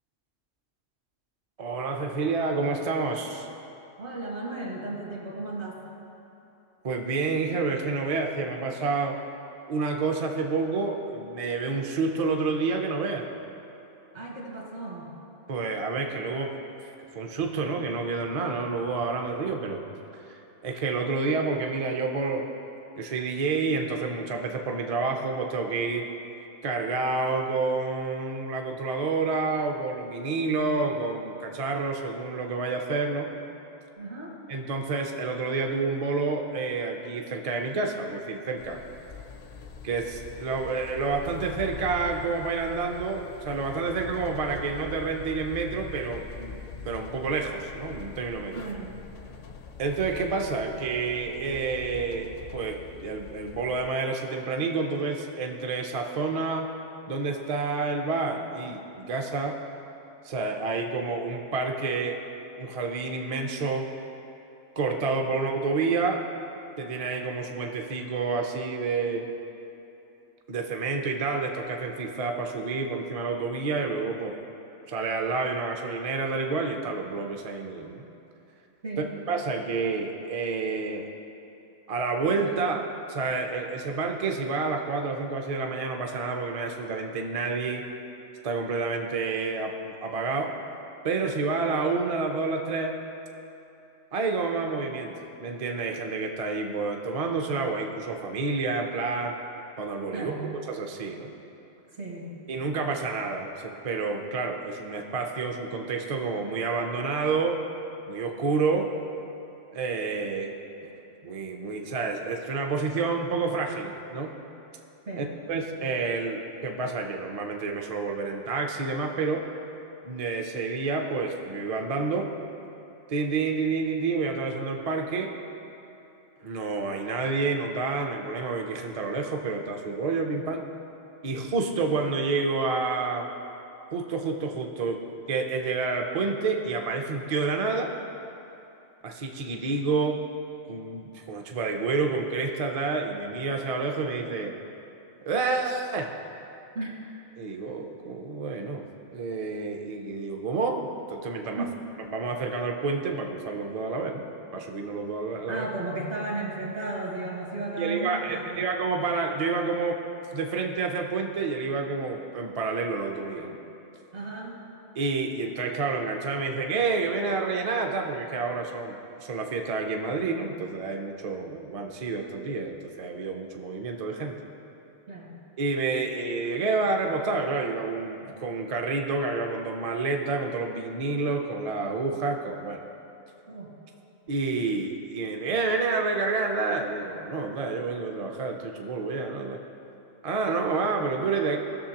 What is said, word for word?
Hola Cecilia, ¿cómo estamos? Hola Manuel, tanto tiempo, ¿cómo andás? Pues bien, hija, pero es que no veas, que me ha pasado una cosa hace poco, me dio un susto el otro día que no veas. Ay, ¿qué te pasó? Pues a ver, que luego que fue un susto, ¿no? Que no quedó en nada, ¿no? Luego ahora me río, pero es que el otro día, porque mira, yo por yo soy D J y entonces muchas veces por mi trabajo pues tengo que ir cargado con la controladora o con los vinilos o con cacharros según lo que vaya a hacer, ¿no? Ajá. Entonces, el otro día tuve un bolo eh, aquí cerca de mi casa, es decir, cerca, que es lo, eh, lo bastante cerca como para ir andando, o sea, lo bastante cerca como para que no te rente ir en metro, pero, pero un poco lejos, ¿no? Un término medio. Claro. Entonces, ¿qué pasa? Que eh, pues el, el bolo de madera es tempranito, entonces entre esa zona donde está el bar y mi casa, o sea, hay como un parque, un jardín inmenso cortado por una autovía, que tiene ahí como su puentecico así de, de cemento y tal, de estos que hacen zigzag para subir por encima de la autovía y luego pues, sale al lado de una gasolinera tal y cual y están los bloques ahí metidos, ¿no? Entonces, ¿qué Sí. pasa? Que eh, a la vuelta, o sea, e- ese parque, si va a las cuatro o cinco o así de la mañana no pasa nada porque no hay absolutamente nadie, está completamente ap- apagado, pero si va a la una, a las dos, a las tres hay como más movimiento, ¿me entiendes? Hay gente que está ahí pues tomándose agua, incluso familia, en plan, cuando al voleibol, Claro. cosas así, ¿no? Sí. Y nunca pasa nada, o sea, pero claro, es un espacio, es un contexto como muy abandonado, muy oscuro, eh, muy, muy, ¿sabes? Es una posición un poco frágil, ¿no? Sí. Entonces, el- ¿qué pasa? Que normalmente yo me suelo volver en taxi y demás, pero ese día pues yo iba andando, tin, tin, tin, tin, tin, tin, voy atravesando el parque. No hay nadie, no tal, no hay problema, veo que hay gente a lo lejos, pero está su rollo, pim pam. Y justo cuando llego a. Justo, justo, justo, que es llegar al puente y aparece un tío de la nada, así chiquitico, con, con una chupa de cuero, con cresta, tal, y me mira hacia lo lejos y me dice. ¡Eh! Y digo, "¿Cómo? Bueno. eh", y digo, ¿cómo? Entonces, mientras más- nos vamos acercando al puente para cruzar los dos a la vez, ¿no? Para subirnos los dos a la a la vez. Ah, como que estaban enfrentados, digamos, iban Y a él la iba, misma él iba velocidad. como para, yo iba como de frente hacia el puente y él iba como en paralelo a la autovía, ¿no? Ajá. Y, y entonces, claro, lo enganchaba y me dice, ¿qué? ¿Que vienes a rellenar? Tal, porque es que ahora son, son las fiestas aquí en Madrid, ¿no? Entonces hay mucho, han sido estos días, entonces ha habido mucho movimiento de gente. Claro. Y me, y, ¿qué vas a repostar? Claro, yo iba con, un- con un carrito cargado con dos maletas, con todos los vinilos, con las agujas, con, bueno. Oh. Y, y me dice, ¿eh, vienes a recargar? Tal. Y digo, no, tal, yo vengo de trabajar, estoy hecho polvo ya, ¿no? Tal. Ah, no, ah, pero tú eres de aquí.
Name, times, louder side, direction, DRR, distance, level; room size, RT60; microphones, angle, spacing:
voice 1, 1.6-3.5 6.8-9.2 9.7-13.3 15.5-16.5 17.1-19.8 20.3-22.5 23.0-26.1 26.6-33.3 34.5-38.8 39.8-48.6 49.8-56.7 57.1-59.6 60.2-62.2 62.6-63.9 64.8-66.2 66.8-69.3 70.5-74.3 74.9-78.0 79.3-81.1 81.9-87.8 88.4-90.5 91.0-93.0 94.1-95.1 95.4-99.3 99.8-101.3 102.5-107.6 108.1-108.9 109.7-110.6 111.2-114.4 115.2-119.5 120.0-122.3 123.1-125.3 126.4-130.6 131.2-133.3 133.9-135.0 135.3-137.9 139.0-140.2 140.7-144.5 145.2-146.1 147.4-151.7 152.1-154.2 154.5-155.7 157.8-160.0 160.3-163.6 165.0-174.3 175.6-182.8 184.3-189.6 190.2-191.6, right 4 dB, 40° right, 2 dB, 0.5 m, -29 dB
voice 2, 4.0-5.8 14.1-15.1 34.0-34.4 48.5-49.0 78.8-79.2 100.1-100.4 101.9-102.3 115.1-115.3 146.7-146.9 151.5-151.7 155.5-158.6 164.1-164.6 175.1-175.4 183.5-183.7, right 2 dB, 70° right, -3 dB, 2.0 m, -34 dB
sound 1, 38.6-53.9, left 5 dB, 60° left, 0.5 m, -43 dB
16.5 x 6.5 x 2.9 m, 2.8 s
omnidirectional pair, 1.3 m